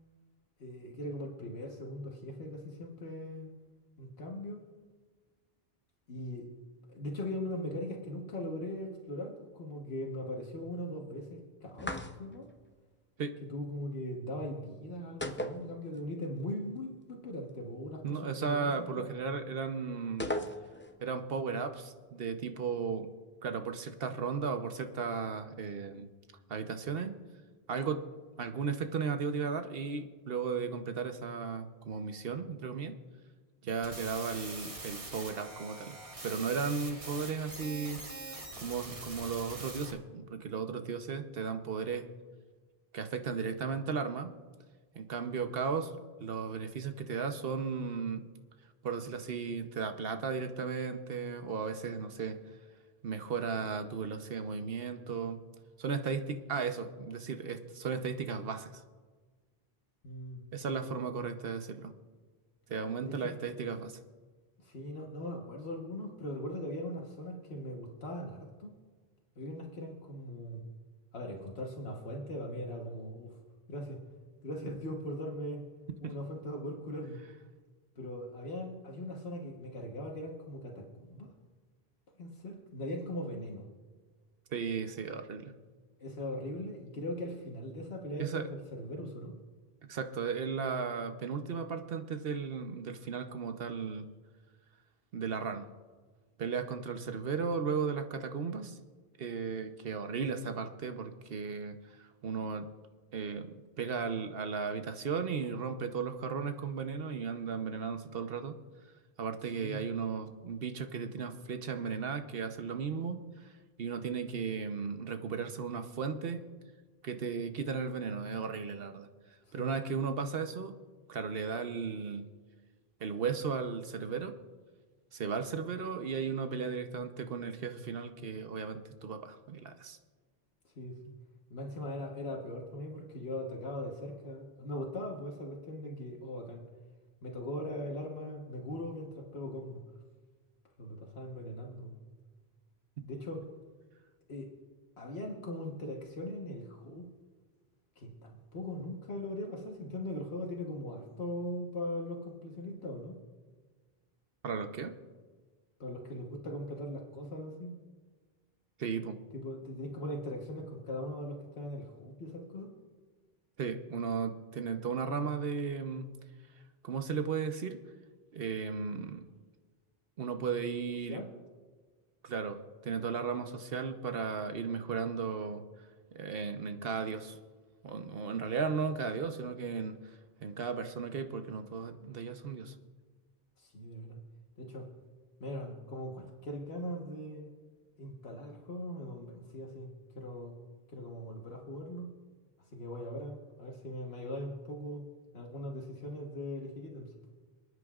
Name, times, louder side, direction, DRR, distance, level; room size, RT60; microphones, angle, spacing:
voice 1, 0.6-3.5 4.0-4.6 6.1-6.5 6.9-12.5 13.4-18.7 19.0-19.1 60.0-60.4 60.8-60.9 63.0-63.3 64.6-68.7 69.4-70.6 71.1-73.3 73.7-74.0 74.4-75.6 76.0-77.2 78.0-81.3 82.2-83.7 86.0-89.3 109.5-109.8 119.5-119.7 130.8-131.1 131.5-136.6 137.2-139.8 140.8-142.0 143.0-143.4 144.3-144.5 145.0-147.1 148.0-153.2 155.8-157.7 159.3-162.7 171.1-171.3 183.6-184.2 184.6-184.9 185.4-187.5 188.0-190.5 190.9-192.1 192.7-195.1 195.3-197.1, left 1 dB, 85° left, 0 dB, 1.5 m, -40 dB
sound 1, 11.8-12.5 15.2-16.3 16.5-16.6 20.2-21.0, left 1 dB, 15° left, 0.5 m, -37 dB
voice 2, 18.0-20.3 21.0-23.1 23.4-26.1 26.5-27.2 27.7-28.0 28.4-32.9 33.6-38.0 38.6-42.1 42.9-44.3 44.9-45.9 46.2-48.2 48.8-52.4 53.0-55.4 55.8-58.8 60.5-61.9 62.7-64.0 76.0-76.1 84.5-85.5 88.2-88.5 89.9-94.1 95.1-95.7 96.4-98.8 99.2-102.7 103.1-108.6 109.2-113.5 113.8-116.4 117.0-119.1 119.5-120.8 121.1-122.3 123.0-124.4 125.1-130.0 154.4-155.0 158.8-159.2 163.6-166.2 166.8-167.8 168.3-169.2 170.2-171.2 172.2-175.7 176.1-177.4 177.8-182.7, right 5 dB, 70° right, 7 dB, 1.0 m, -35 dB
sound 2, 33.7-39.9, right 2 dB, 35° right, 1.3 m, -44 dB
28.0 x 9.6 x 2.4 m, 1.4 s
omnidirectional pair, 1.0 m